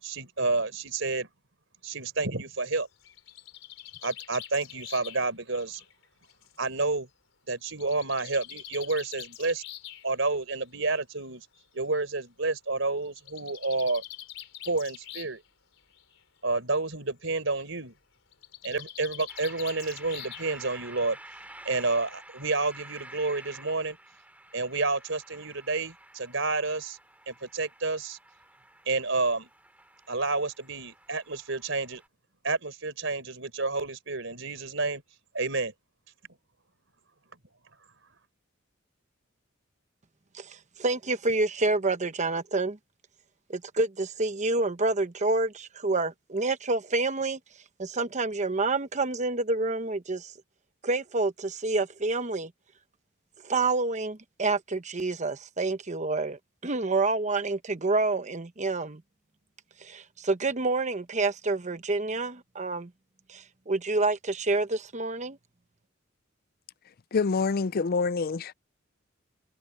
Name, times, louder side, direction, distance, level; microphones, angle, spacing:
voice 1, 0.0-1.3 1.8-2.9 4.0-5.8 6.6-7.1 7.5-9.6 10.0-11.4 11.7-14.0 14.7-15.4 16.4-17.9 18.6-21.2 21.6-24.0 24.5-27.0 27.3-28.2 28.8-29.5 30.1-32.0 32.4-35.0 35.3-35.7, right 3 dB, 70° right, 5.0 m, -29 dB
Bird, 2.8-6.6 7.7-10.1 11.1-11.2 11.6-11.7 11.9-12.0 13.1-15.5 15.8-16.2 18.3-20.8, left 12 dB, 80° left, 4.0 m, -45 dB
sound 1, 19.3-32.1, right 1 dB, 5° right, 7.2 m, -50 dB
voice 2, 40.4-42.8 43.5-47.4 47.8-50.3 50.8-52.5 53.4-59.0 59.8-62.9 63.3-65.4, right 3 dB, 35° right, 1.0 m, -28 dB
voice 3, 67.1-68.5, left 4 dB, 50° left, 0.5 m, -26 dB
head